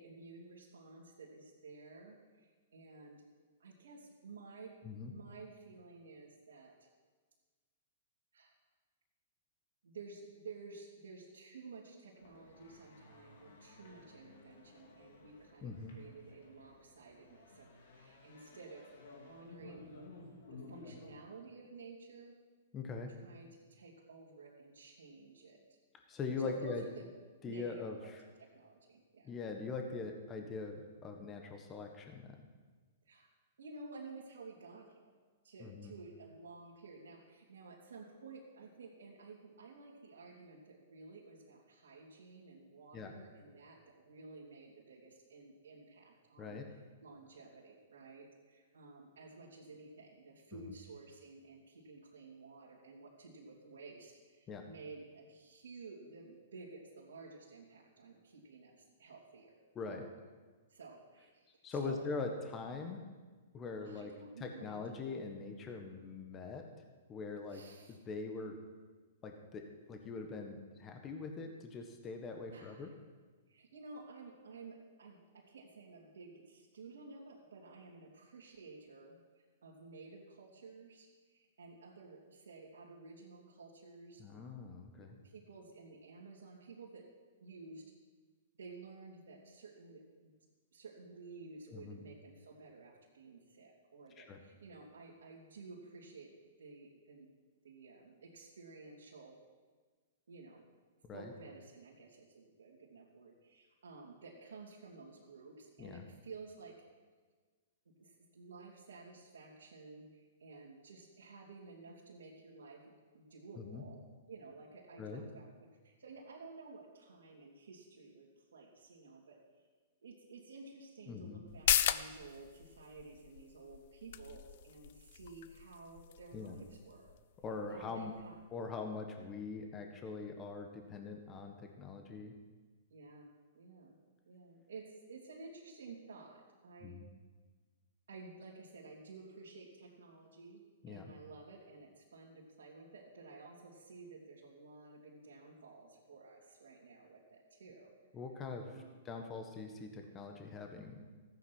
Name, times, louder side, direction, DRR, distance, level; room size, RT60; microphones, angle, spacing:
voice 1, 0.0-3.2 3.6-4.8 5.1-6.9 8.3-8.5 9.8-18.9 19.2-19.9 20.3-22.3 23.2-25.8 26.4-27.1 27.4-28.1 28.4-29.3 33.0-33.3 33.6-35.0 35.4-59.6 59.9-60.1 60.7-62.0 63.8-64.8 67.5-68.0 72.5-72.9 73.5-87.1 87.4-87.9 88.6-90.3 90.7-96.3 96.6-97.3 97.6-99.4 100.3-100.6 101.1-106.8 107.8-114.0 114.3-119.4 120.0-127.1 127.7-128.4 132.9-134.0 134.3-137.0 138.1-147.9 148.6-149.0, right 3 dB, 90° right, -6 dB, 2.9 m, -53 dB
sound 1, 12.1-21.1, left 3 dB, 75° left, 2.9 m, -56 dB
voice 2, 15.6-15.9 22.7-23.1 26.1-26.8 27.4-28.0 29.2-32.4 35.6-35.9 42.9-43.1 46.4-46.7 50.5-50.7 54.5-54.6 59.7-60.0 61.6-63.0 63.5-64.1 64.4-66.6 67.1-67.6 67.9-68.6 69.2-72.9 84.2-85.2 91.7-92.0 94.2-94.4 101.0-101.3 105.8-106.0 113.6-113.8 115.0-115.2 121.1-121.4 126.3-126.5 127.4-128.1 128.5-132.3 136.8-137.1 140.8-141.1 148.1-151.0, left 4 dB, 25° left, 4 dB, 1.4 m, -42 dB
sound 2, 121.5-128.6 128.9-129.0, left 11 dB, 60° left, 0.6 m, -38 dB
14.5 x 9.4 x 6.2 m, 1.4 s
hypercardioid pair, 135°, 0 cm